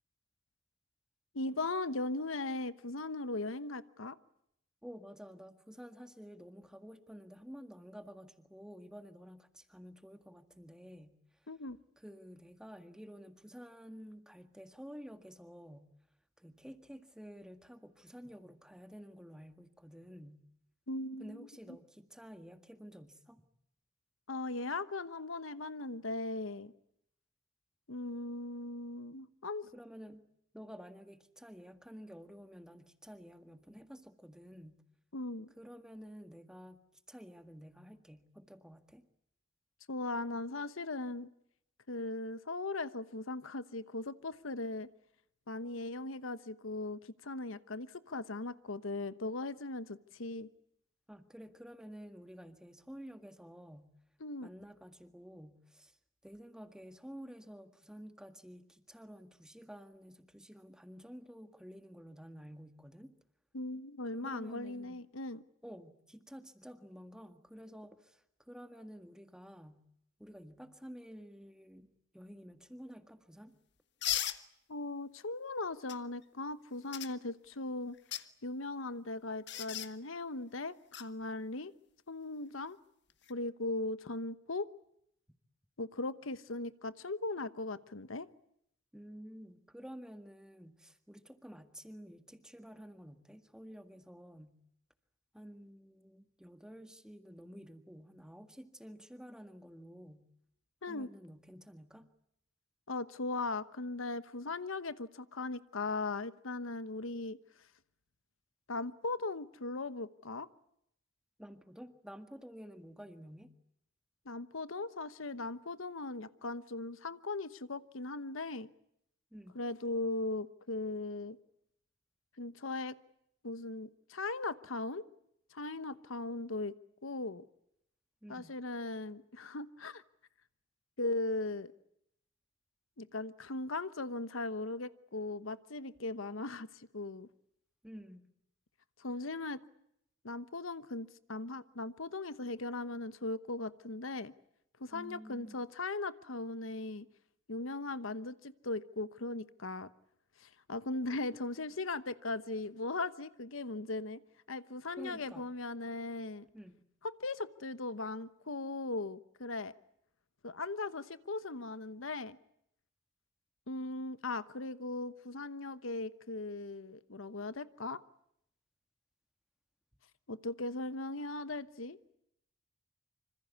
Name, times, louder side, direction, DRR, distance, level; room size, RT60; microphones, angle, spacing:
voice 1, 1.3-4.2 11.5-11.8 20.9-21.5 24.3-26.7 27.9-29.7 35.1-35.5 39.9-41.3 41.9-44.9 45.5-50.5 54.2-54.5 63.5-65.4 74.7-78.0 78.4-81.7 82.1-82.8 83.3-84.7 85.8-88.3 100.8-101.1 102.9-107.4 108.7-110.5 114.3-118.7 119.5-121.4 122.4-123.0 123.4-125.0 125.5-126.7 127.0-127.4 128.3-130.0 131.0-131.7 133.0-137.3 139.0-139.6 140.2-144.3 144.8-147.1 147.5-149.9 150.4-154.2 154.5-156.5 157.2-159.7 160.4-162.4 163.7-168.0 170.3-172.0, left 2 dB, 80° left, 14 dB, 1.1 m, -38 dB
voice 2, 4.8-11.5 12.0-15.9 16.4-20.4 21.2-23.5 29.7-30.3 30.5-34.8 35.6-36.8 37.1-39.1 51.1-53.9 54.4-56.0 56.2-63.1 64.1-65.0 65.6-69.8 70.2-73.5 88.9-94.6 95.3-100.3 100.9-102.1 111.4-113.5 119.3-119.6 128.2-128.5 137.8-138.3 144.9-145.6 154.9-155.5 156.5-156.9, equal, 5° right, 8 dB, 1.8 m, -51 dB
sound 1, 74.0-74.4 75.9-76.0 76.9-77.1 77.9-78.2 79.5-79.9 80.9-81.0 83.1-83.3, left 11 dB, 55° left, 1.5 m, -35 dB
26.0 x 26.0 x 8.3 m, 0.75 s
head